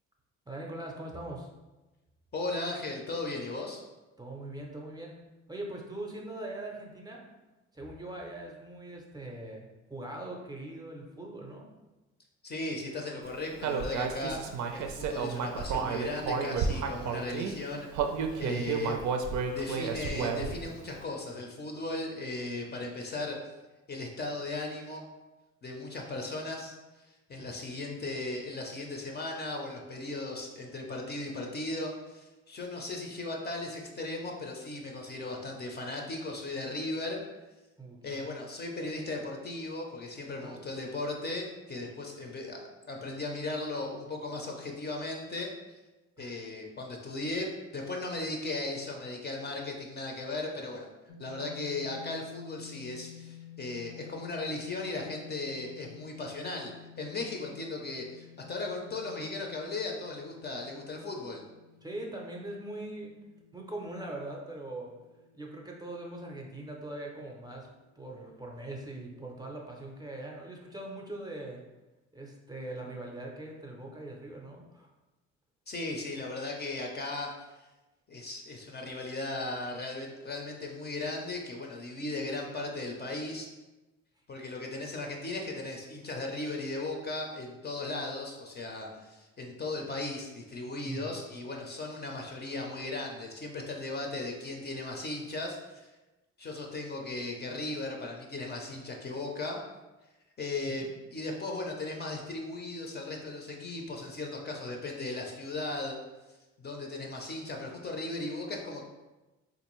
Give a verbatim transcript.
Hola Nicolás, ¿cómo estamos? Hola Ángel, ¿todo bien y vos? Todo muy bien, todo muy bien. Oye, pues tú siendo de allá de Argentina, según yo, allá es muy este jugado, querido el fútbol, ¿no? Sí, sí estás en lo correcto. La Hello verdad que guys, this is acá my el headset fútbol of es una microphone pasión I muy grande, recording with casi high como una quality. religión. Hope you can hear my Eh, voice very clear as define, well. define muchas cosas el fútbol. Eh, para empezar, el estado de ánimo de muchas personas en la siguiente, en la siguiente semana o en los periodos entre partido y partido. Yo no sé si llevo a tales extremos, pero sí me considero bastante fanático. Soy de River. Ok. Eh, bueno, soy periodista deportivo porque siempre me gustó el deporte, que después empe- a- aprendí a mirarlo un poco más objetivamente eh, cuando estudié. Después no me dediqué a eso, me dediqué al marketing, nada que ver, pero bueno, la verdad que acá el fútbol sí es, eh, es como una religión y la gente es muy pasional. En México entiendo que hasta ahora con todos los mexicanos que hablé, a todos les gusta, les gusta el fútbol. Sí, también es muy, muy común, la verdad, pero yo creo que todos vemos a Argentina todavía como más por, por Messi y por toda la pasión que hay allá, ¿no? Yo he escuchado mucho de este, la rivalidad que hay entre el Boca y el River, ¿no? Sí, sí, la verdad que acá es, es una rivalidad real- realmente muy grande que, bueno, divide gran parte del país, porque lo que tenés en Argentina es que tenés hinchas de River y de Boca en todos lados, o sea, en todo el país distribuidos, y bueno, son una mayoría muy grande. Siempre está el debate de quién tiene más hinchas. Yo sostengo que, que River para mí tiene más hinchas que Boca. Eh, y después, bueno, tenés más distribuidos el resto de los equipos, en ciertos casos depende de la ciudad donde tenés más hinchas, pero justo River y Boca es como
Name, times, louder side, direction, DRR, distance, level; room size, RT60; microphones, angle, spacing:
voice 1, 0.5-1.5 4.2-5.2 5.5-7.2 7.7-11.6 18.3-18.6 27.4-27.5 37.8-38.2 40.4-40.6 46.2-46.4 61.8-63.1 63.5-64.9 65.3-67.7 68.0-71.6 72.1-74.9 90.9-91.1 100.7-100.9, right 1 dB, 15° right, -1 dB, 0.5 m, -41 dB
voice 2, 2.3-3.8 12.4-14.4 14.7-17.9 18.4-19.0 19.5-23.4 23.9-25.0 25.6-26.7 27.0-37.2 38.0-45.5 46.2-50.9 51.2-61.4 75.7-77.3 77.6-77.7 78.1-83.5 84.3-95.9 96.4-99.6 100.4-106.0 106.6-108.8, left 2 dB, 35° left, 1 dB, 0.5 m, -37 dB
Human voice, 13.6-17.5 17.9-20.7, right 6 dB, 75° right, 0.4 m, -31 dB
sound 1, 51.1-67.1, left 10 dB, 65° left, 0.7 m, -52 dB
3.4 x 2.5 x 3.0 m, 1.1 s
cardioid pair, 90°, 30 cm